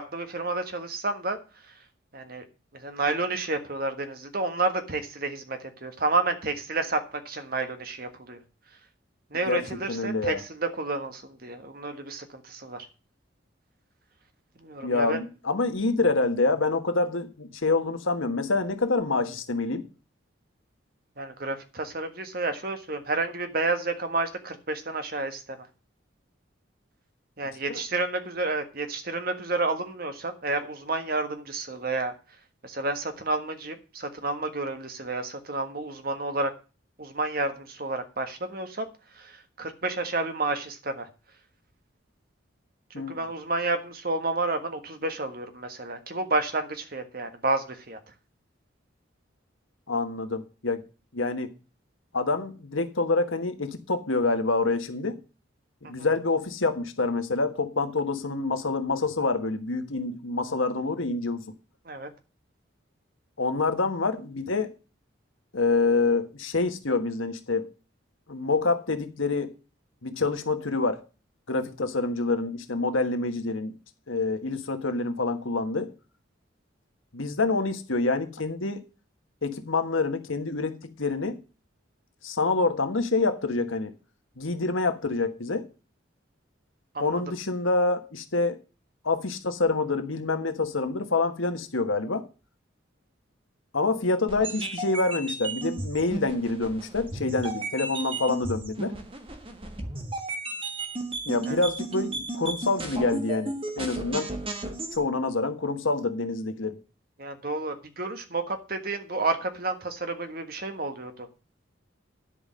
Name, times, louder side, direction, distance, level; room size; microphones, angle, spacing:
voice 1, 0.0-1.4 2.1-2.4 2.7-8.4 9.3-12.9 14.6-15.2 21.2-25.4 27.4-32.1 32.6-36.5 37.0-38.9 39.2-39.3 39.6-41.1 43.1-48.0 61.9-62.1 86.9-87.2 101.5-101.6 107.2-111.3, right 3 dB, 45° right, 1.5 m, -30 dB
voice 2, 9.4-10.4 14.8-19.8 27.7-27.8 42.9-43.2 49.9-50.8 51.1-51.5 52.1-55.2 55.8-61.4 63.4-64.7 65.5-67.7 68.3-69.5 70.0-71.0 71.5-73.7 74.1-75.9 77.1-78.8 79.4-81.4 82.2-83.9 84.4-85.7 87.0-88.6 89.0-92.2 93.7-98.9 101.2-104.3 104.9-106.8, left 3 dB, 85° left, 1.4 m, -27 dB
sound 1, 94.3-105.0, right 2 dB, 25° right, 1.4 m, -34 dB
10.5 x 5.3 x 7.6 m
head